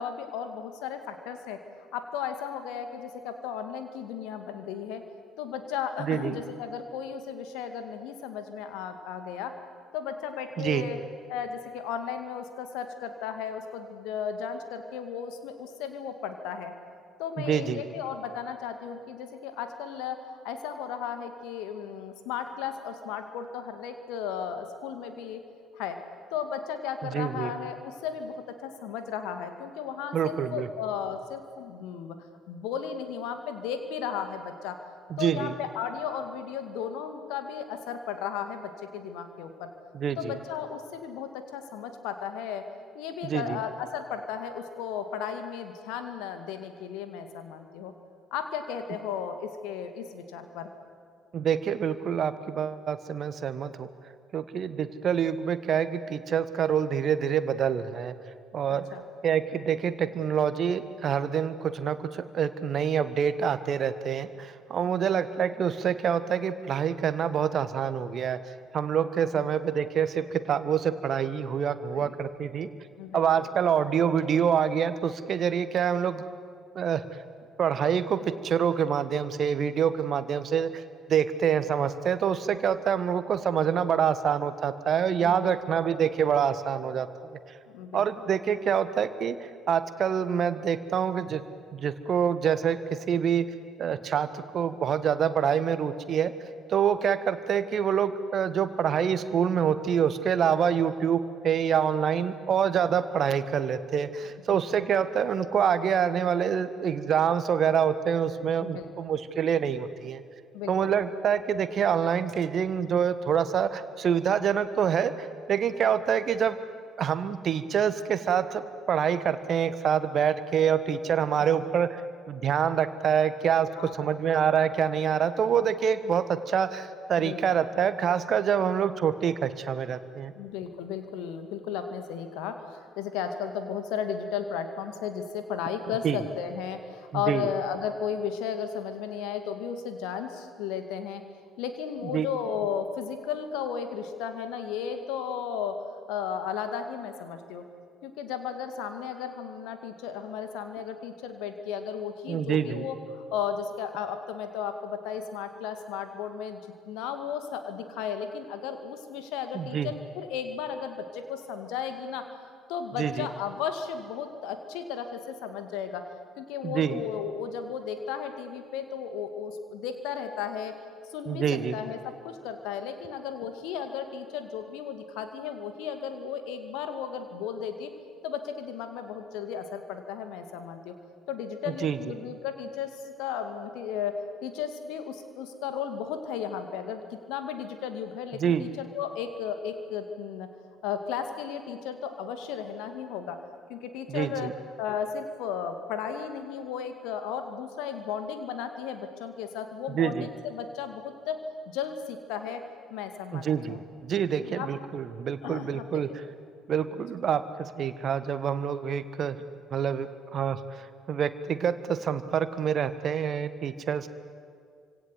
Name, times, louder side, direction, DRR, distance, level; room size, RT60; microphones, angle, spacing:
voice 1, 0.0-1.6 1.9-5.0 5.4-9.5 9.9-11.0 11.3-16.7 17.2-25.4 25.8-26.0 26.3-28.4 28.6-32.2 32.5-34.8 35.2-39.7 40.2-42.6 42.9-47.9 48.3-50.7 58.7-59.0 64.9-65.0 69.3-69.5 72.0-72.1 73.0-73.5 85.2-85.6 87.7-88.2 102.1-102.2 104.5-104.8 108.6-108.9 110.5-110.9 123.7-124.0 127.2-127.4 130.4-141.2 141.6-147.6 148.0-156.6 156.9-162.2 162.7-166.0 166.4-170.7 171.1-177.9 178.2-180.9 181.3-184.1 184.4-187.0 187.3-190.5 190.8-193.4 193.7-194.5 194.8-201.4 201.7-202.6 202.9-203.8 204.4-204.7 205.4-205.9, left 8 dB, 65° left, 8 dB, 2.2 m, -35 dB
voice 2, 6.0-6.4 10.6-10.9 17.4-17.8 27.0-27.5 30.1-30.7 35.1-35.5 39.9-40.3 43.2-43.6 51.3-53.9 54.3-58.1 58.5-58.8 59.2-68.4 68.7-72.7 73.1-76.2 76.7-77.0 77.6-80.8 81.1-87.1 87.9-89.4 89.7-91.4 91.7-93.4 93.8-96.3 96.7-110.2 110.7-115.1 115.5-116.6 117.0-122.0 122.3-130.3 136.0-136.2 137.1-137.5 142.1-142.3 152.3-152.9 159.5-159.9 163.0-163.3 166.6-167.0 171.3-171.8 181.8-182.0 188.4-188.7 194.1-194.5 199.9-200.3 203.3-206.1 206.7-209.4 209.7-214.1, right 8 dB, 45° right, 13 dB, 1.4 m, -26 dB
28.5 x 26.0 x 7.9 m, 2.3 s
figure-of-eight pair, 45°, 0 cm